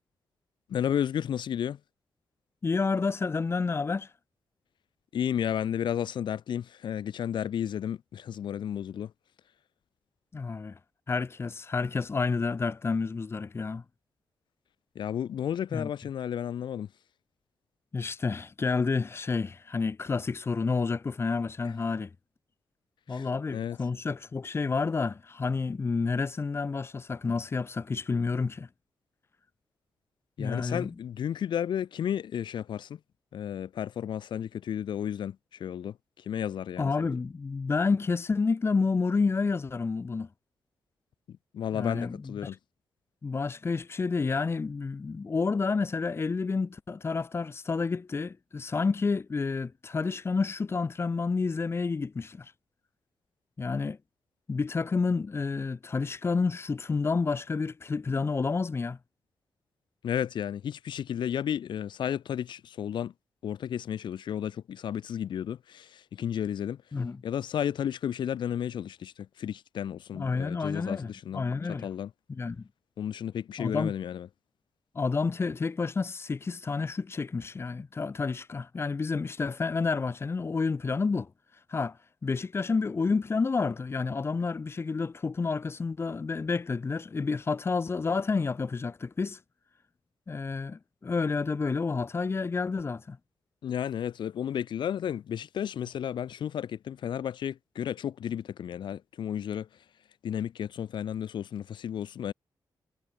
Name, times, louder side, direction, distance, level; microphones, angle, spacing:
voice 1, 0.7-1.8 5.1-9.1 14.9-16.9 23.1-23.3 23.5-23.8 30.4-33.0 33.3-37.1 41.3-42.6 60.0-63.1 63.4-66.8 67.2-72.1 73.0-74.3 93.6-99.7 100.2-102.3, left 9 dB, 80° left, 2.4 m, -33 dB
voice 2, 2.6-4.1 10.3-10.8 11.1-13.8 15.7-15.9 17.9-22.1 23.1-28.7 30.4-30.9 36.8-40.3 41.7-42.5 43.2-52.5 53.6-54.0 54.5-59.0 66.9-67.2 70.1-71.9 72.3-72.7 73.6-73.9 75.0-81.3 81.7-82.0 82.2-89.4 90.3-93.2, left 4 dB, 30° left, 1.8 m, -29 dB
wide cardioid pair, 125°, 8 cm